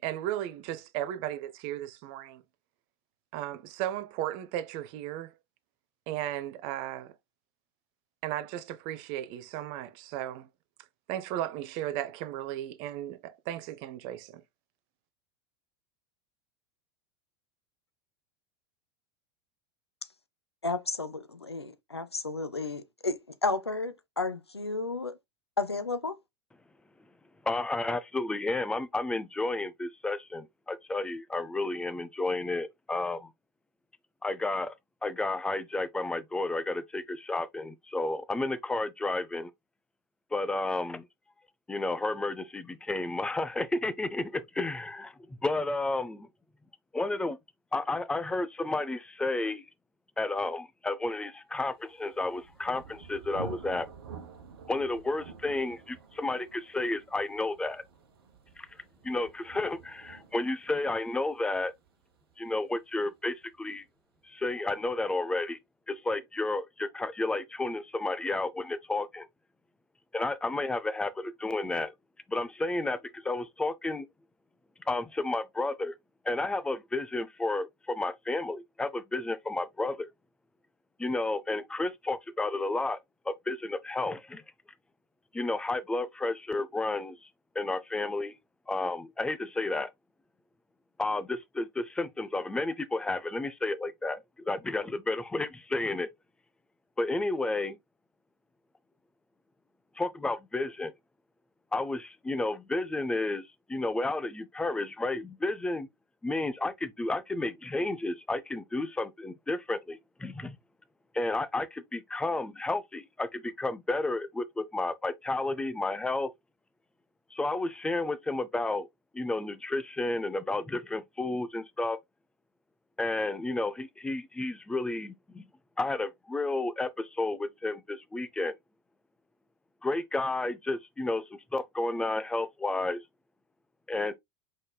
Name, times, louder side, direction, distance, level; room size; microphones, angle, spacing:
voice 1, 0.0-2.4 3.3-5.3 6.1-7.1 8.2-10.5 11.1-14.4, right 12 dB, 45° right, 0.6 m, -35 dB
voice 2, 20.6-25.2 25.6-26.2, left 3 dB, 90° left, 0.5 m, -32 dB
voice 3, 27.5-33.3 34.2-34.7 35.0-39.5 40.3-41.1 41.7-46.3 46.9-47.4 47.7-49.6 50.2-53.9 54.7-57.8 58.6-58.7 59.0-61.7 62.4-63.8 64.2-65.6 65.9-69.3 70.1-71.9 72.3-74.1 74.9-75.9 76.2-80.1 81.0-83.0 83.3-84.4 85.3-87.3 87.5-88.3 88.7-89.9 91.0-96.1 97.0-97.8 100.0-100.9 101.7-105.9 106.2-110.6 111.1-116.3 117.3-118.9 119.1-122.0 123.0-125.5 125.8-128.5 129.8-133.0 133.9-134.1, left 2 dB, 5° left, 0.5 m, -31 dB
Thunder, 52.0-63.6, right 6 dB, 65° right, 1.0 m, -49 dB
5.0 x 4.2 x 2.2 m
figure-of-eight pair, 85°, 13 cm